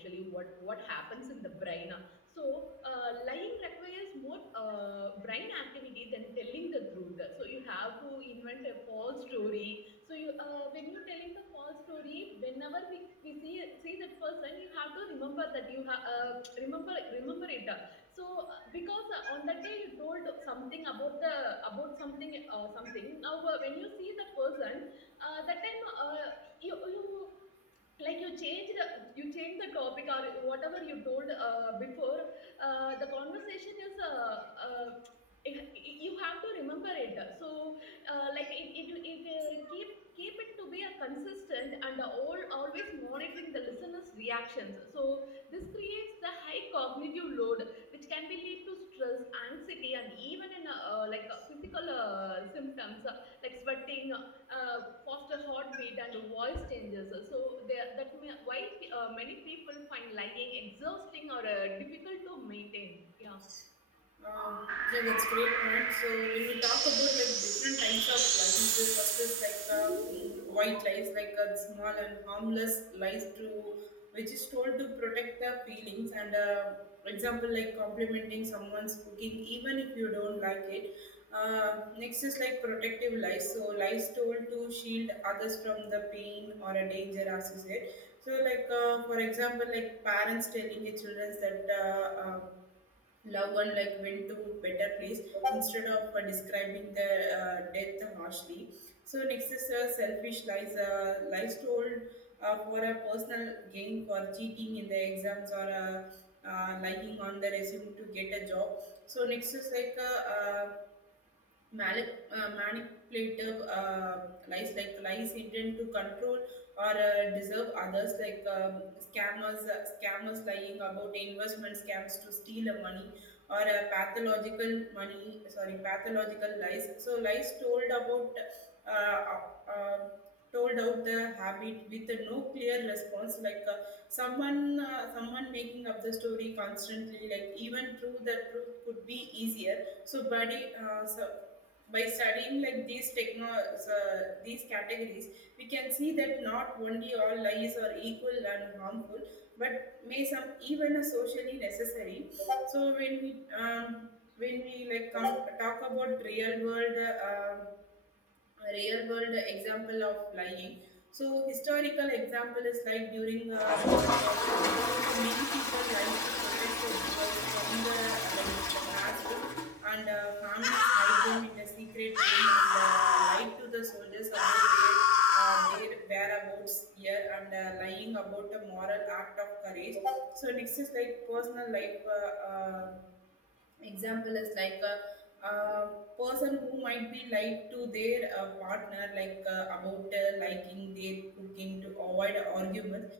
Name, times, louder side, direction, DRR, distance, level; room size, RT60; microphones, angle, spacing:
voice 1, 0.0-2.0 2.3-27.3 28.0-35.0 35.4-39.9 40.2-63.5 76.0-76.1 141.8-141.9, left 2 dB, 60° left, 0 dB, 2.6 m, -40 dB
voice 2, 64.2-64.6 64.9-73.7 74.1-76.7 77.0-92.5 93.2-98.6 99.1-102.0 102.4-106.0 106.4-108.7 109.1-110.7 111.7-112.8 113.1-116.4 116.8-118.8 119.1-128.2 128.9-129.4 129.7-130.1 130.5-133.8 134.2-139.8 140.1-141.3 141.9-145.2 145.7-149.2 149.6-149.7 150.0-153.9 154.4-157.6 158.6-160.7 161.1-164.7 165.0-169.4 169.8-175.0 175.3-183.0 183.8-185.0 185.4-185.9 186.2-193.0, equal, 35° right, -3 dB, 3.4 m, -35 dB
sound 1, 64.3-70.8, right 7 dB, 90° right, 0.9 m, -32 dB
Toilet flush, 163.5-170.3 170.6-170.7 170.9-171.0 171.2-171.3 173.9-174.0 175.3-175.4, left 2 dB, 15° left, 2.0 m, -33 dB
sound 2, 170.6-171.4 172.2-173.5 174.3-175.8, left 6 dB, 90° left, 0.7 m, -25 dB
15.0 x 5.3 x 9.1 m, 0.88 s
head